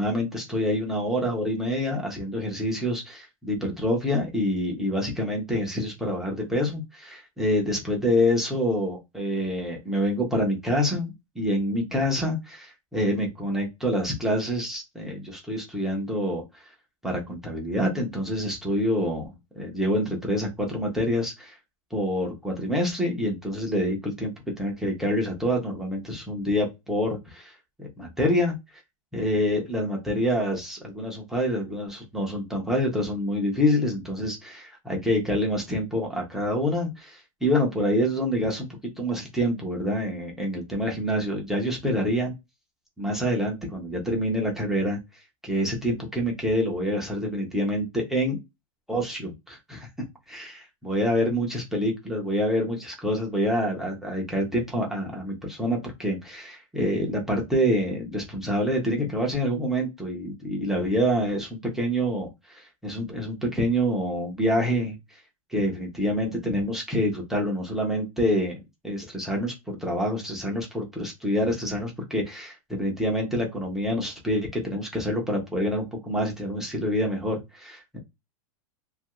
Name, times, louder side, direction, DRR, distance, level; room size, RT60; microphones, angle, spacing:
voice 1, 0.0-16.6 17.0-21.6 21.9-24.3 24.6-28.5 29.1-38.7 39.0-42.3 43.0-45.0 45.4-48.4 48.9-49.9 50.3-65.2 65.5-68.6 68.8-78.0, equal, ahead, -2 dB, 0.4 m, -27 dB
2.8 x 2.3 x 2.9 m, 0.21 s
supercardioid pair, 170°, 18 cm